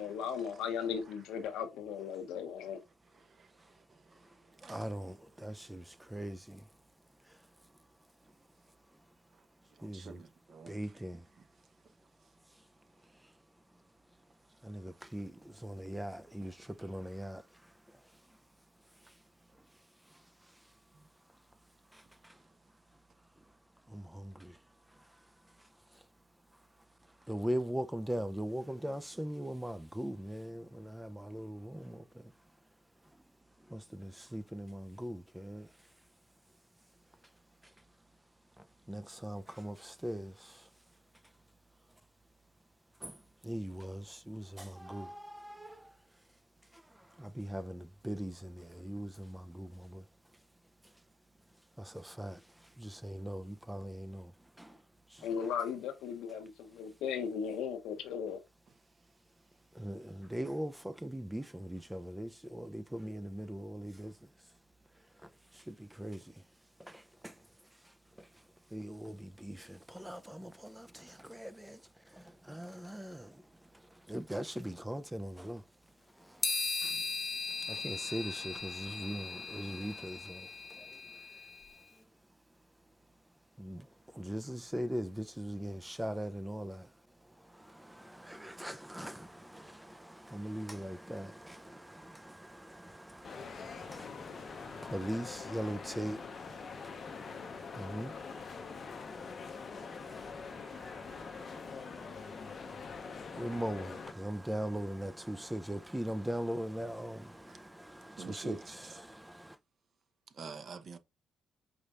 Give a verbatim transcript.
I don't know how y'all niggas be drinking alcohol like that, man. I don't. That shit was crazy. He was baking. That nigga Pete was on a yacht. He was tripping on a yacht. I'm hungry. The way walk him down. You walk him down, I'll swing you with my goo, man, when I had my little room open. Must have been sleeping in my goo, kid. Next time, come upstairs. There you was. You was in my goo. I be having the biddies in there. You was in my goo, my boy. That's a fact. You just ain't know. You probably ain't know. Ain't gonna lie, you definitely be having some little things in your hand for sure. And, and they all fucking be beefing with each other. They all, they put me in the middle of all their business. Should be crazy. They all be beefing. Pull up, I'ma pull up to your crib, bitch. Uh-huh. That should be content on the low. I can't say this shit because there's replays on. Just to say this, bitches was getting shot at and all that. I'm gonna leave it like that. Police, yellow tape. Mm-hmm. We're mowing, cause I'm downloading that two six. Yo, Pete, I'm downloading that um two six. Alright, I'll be on.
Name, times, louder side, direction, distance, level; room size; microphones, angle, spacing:
voice 1, 0.0-2.8 55.2-58.4, left 7 dB, 90° left, 0.8 m, -37 dB
voice 2, 4.1-6.8 7.2-7.8 8.2-9.1 9.6-10.2 10.7-11.3 12.5-12.7 13.0-13.8 14.6-18.4 18.9-19.2 19.5-21.5 21.9-22.5 22.9-23.0 23.4-23.5 23.8-26.1 26.5-26.7 27.0-32.5 33.0-33.2 33.6-36.0 37.2-37.3 37.6-37.8 38.6-40.7 41.2-41.3 43.0-46.2 46.7-50.4 50.8-51.0 51.8-55.5 59.7-64.6 64.9-66.5 66.8-82.1 83.6-109.6, right 1 dB, 5° right, 0.4 m, -42 dB
voice 3, 9.8-10.7 20.9-21.1 108.2-108.6 110.4-111.0, right 5 dB, 50° right, 0.8 m, -46 dB
sound 1, 76.4-81.7, left 3 dB, 20° left, 0.8 m, -38 dB
sound 2, 93.2-104.1, left 5 dB, 50° left, 0.6 m, -45 dB
4.9 x 4.3 x 2.4 m
cardioid pair, 90°, 0 cm